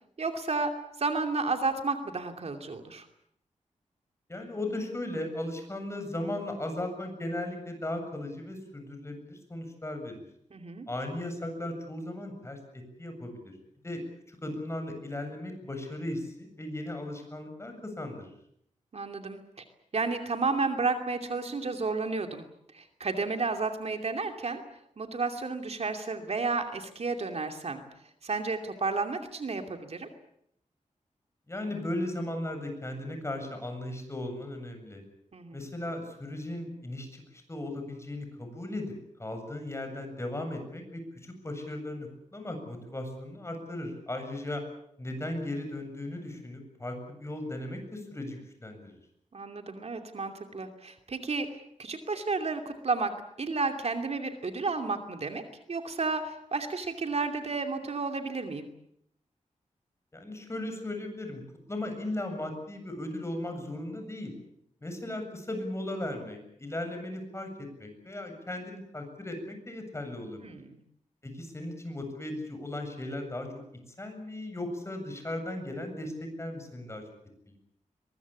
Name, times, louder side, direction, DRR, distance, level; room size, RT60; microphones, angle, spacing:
voice 1, 0.2-0.7 1.0-3.1 10.5-10.9 18.9-19.4 19.9-22.5 22.7-24.6 25.0-27.8 28.2-30.1 35.3-35.6 49.3-51.5 51.8-53.1 53.4-58.7 70.4-70.8, right 4 dB, 55° right, 5 dB, 2.8 m, -32 dB
voice 2, 4.3-10.2 10.9-13.5 13.8-14.0 14.3-18.3 31.5-35.0 35.5-37.2 37.5-38.9 39.2-44.6 45.0-48.9 60.1-61.4 61.7-64.3 64.8-70.4 71.2-73.5 74.0-77.0, left 1 dB, 20° left, 5 dB, 7.9 m, -37 dB
23.0 x 22.0 x 8.5 m, 0.72 s
wide cardioid pair, 100°, 13 cm